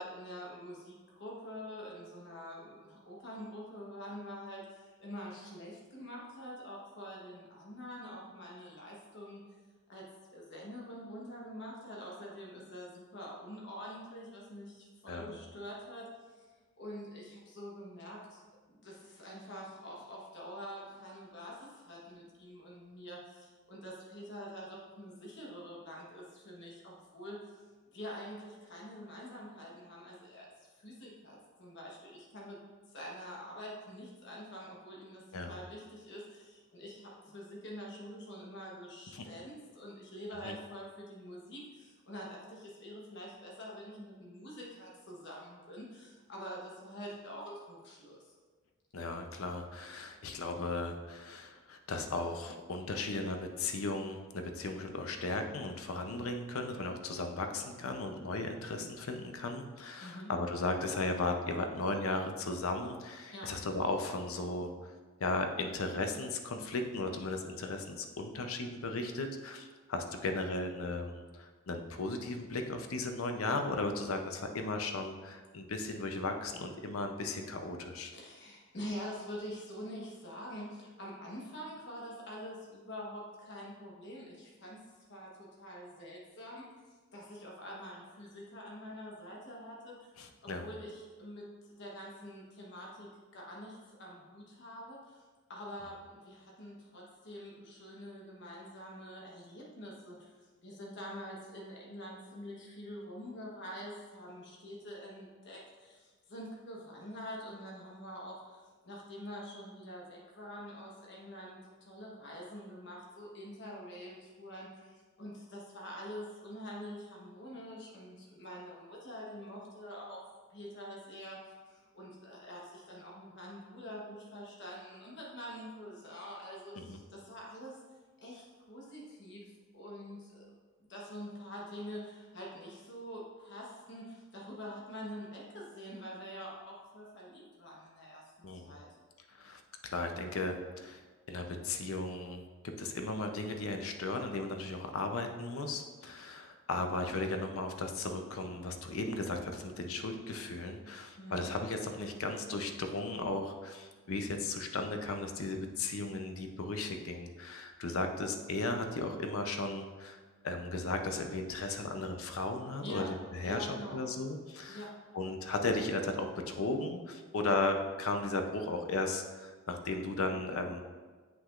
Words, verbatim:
In der Musikgruppe, in so 'ner Operngruppe waren wir halt immer schlecht gemacht hat, auch vor den anderen, auch meine Leistung als Sängerin runtergemacht hat. Außerdem ist er super unordentlich, was mich voll Ja. gestört hat. Und ich habe so gemerkt, dass es einfach auch auf Dauer keine Basis hat mit ihm und mir und dass Peter da doch 'ne sicherere Bank ist für mich, obwohl wir eigentlich keine Gemeinsamkeiten haben. Also, er ist Physiker zum Beispiel. Ich kann mit seiner Arbeit nichts anfangen, obwohl ihm das Ja. total wichtig ist. Und ich habe Physik in der Schule schon immer geschwänzt und ich lebe halt Okay. voll für die Musik. Und dann dachte ich, es wäre vielleicht besser, wenn ich mit 'nem Musiker zusammen bin, aber das war halt auch 'n Trugschluss. Ja, klar. Ich glaube, dass auch Unterschiede in 'ner Beziehung 'ne Beziehung bestimmt auch stärken und voranbringen können, dass man auch zusammen wachsen kann und neue Interessen finden kann. Aber du Mhm. sagtest ja, ihr wart ihr wart neun Jahre zusammen. Jetzt hast Ja. du aber auch von so, ja, Interessenskonflikten oder zumindest Interessensunterschieden berichtet. Hast du generell 'ne 'nen positiven Blick auf diese neun Jahre oder würdest du sagen, das war immer schon 'n bisschen durchwachsen und immer 'n bisschen chaotisch? Na ja, das würde ich so nicht sagen. Am Anfang war das alles überhaupt kein Problem. Ich fand's zwar total seltsam, dass ich auf einmal 'n Physiker an meiner Seite hatte, obwohl Ja. ich mit der ganzen Thematik gar nichts am Hut habe, aber wir hatten trotzdem schöne gemeinsame Erlebnisse. Wir sind damals in England ziemlich viel rumgereist, haben Städte entdeckt, sind gewandert und dann haben wir auch, nachdem wir schon wieder weg waren aus England, tolle Reisen gemacht, so Interrail-Touren. Und das war alles unheimlich harmonisch und meine Mutter, die mochte auch Peter sehr und, äh, er hat sich dann auch mit meinem Bruder gut verstanden und mit meinem Cousin. Also, Mhm. das war alles echt positiv und, äh, dass so 'n paar Dinge halt nicht so passten, darüber hat man hinweggesehen, weil wir ja auch voll verliebt waren in der ersten Mhm. Zeit. Klar, ich denke, in 'ner Beziehung gibt es immer mal Dinge, die einen stören, an denen man natürlich auch arbeiten muss. Aber ich würde gerne noch mal auf das zurückkommen, was du eben gesagt hast mit den Schuldgefühlen, weil das habe Mhm. ich jetzt noch nicht ganz durchdrungen, auch wie es jetzt zustande kam, dass diese Beziehung in die Brüche ging. Du sagtest, er hat dir auch immer schon, ähm, gesagt, dass er irgendwie Interesse an anderen Frauen hat oder die Ja, ja, beherrscht oder genau. so. Ja. Und hat er dich in der Zeit auch betrogen oder kam dieser Bruch auch erst, nachdem du dann, ähm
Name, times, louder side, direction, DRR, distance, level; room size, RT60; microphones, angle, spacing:
voice 1, 0.0-9.4 9.9-16.4 16.8-18.4 18.7-27.6 27.9-32.6 32.9-48.3 60.0-60.3 63.3-63.5 78.1-84.8 85.1-86.6 87.1-95.2 95.5-100.3 100.6-120.2 120.5-127.8 128.2-130.4 130.9-138.9 151.2-151.5 162.8-163.1 163.4-164.1 164.7-164.9, equal, 55° left, -3 dB, 1.2 m, -46 dB
voice 2, 48.9-64.7 65.2-78.1 90.2-90.7 126.8-127.0 138.4-138.7 139.4-164.8 165.1-170.8, left 2 dB, 80° left, 6 dB, 0.6 m, -36 dB
7.7 x 5.9 x 2.5 m, 1.4 s
head